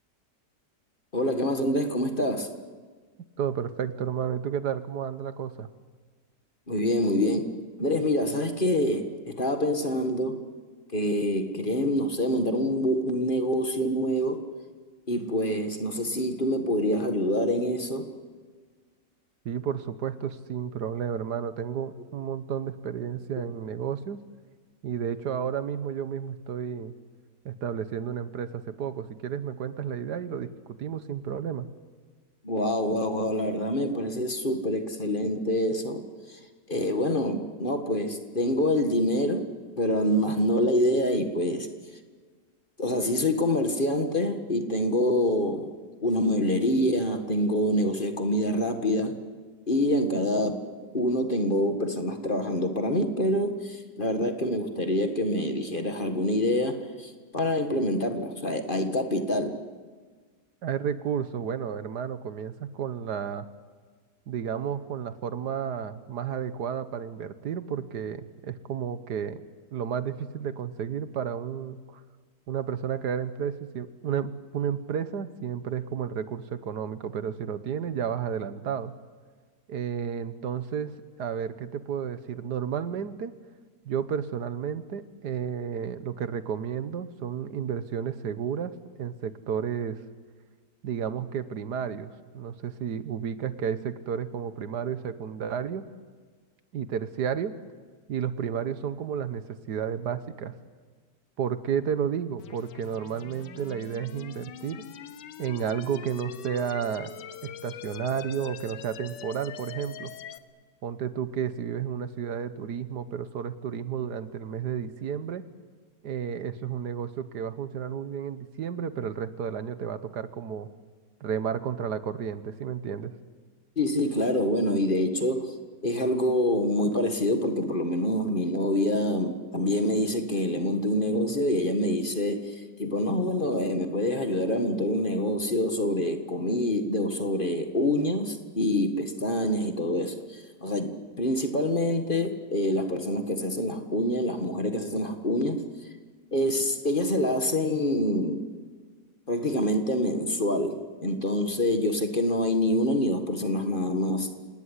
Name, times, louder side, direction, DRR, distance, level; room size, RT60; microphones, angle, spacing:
voice 1, 1.1-2.6 6.7-10.4 10.9-14.5 15.1-18.1 32.4-36.4 36.7-41.7 42.8-45.7 46.0-49.2 49.7-50.7 50.9-59.6 123.8-125.6 125.8-145.7 146.3-148.5 149.3-154.3, left 1 dB, 30° left, 7 dB, 1.8 m, -26 dB
voice 2, 3.4-5.7 19.4-24.2 24.8-26.9 27.4-30.5 30.8-31.7 60.6-63.5 64.3-69.4 69.7-72.0 72.5-78.9 79.7-83.3 83.8-90.0 90.8-95.8 96.7-97.5 98.1-100.5 101.4-104.8 105.4-107.1 107.4-110.1 110.8-115.4 116.0-120.7 121.2-123.1, right 8 dB, 70° right, 13 dB, 1.6 m, -32 dB
sound 1, 102.4-110.4, left 9 dB, 80° left, 1.6 m, -43 dB
27.5 x 18.5 x 10.0 m, 1.5 s
omnidirectional pair, 1.9 m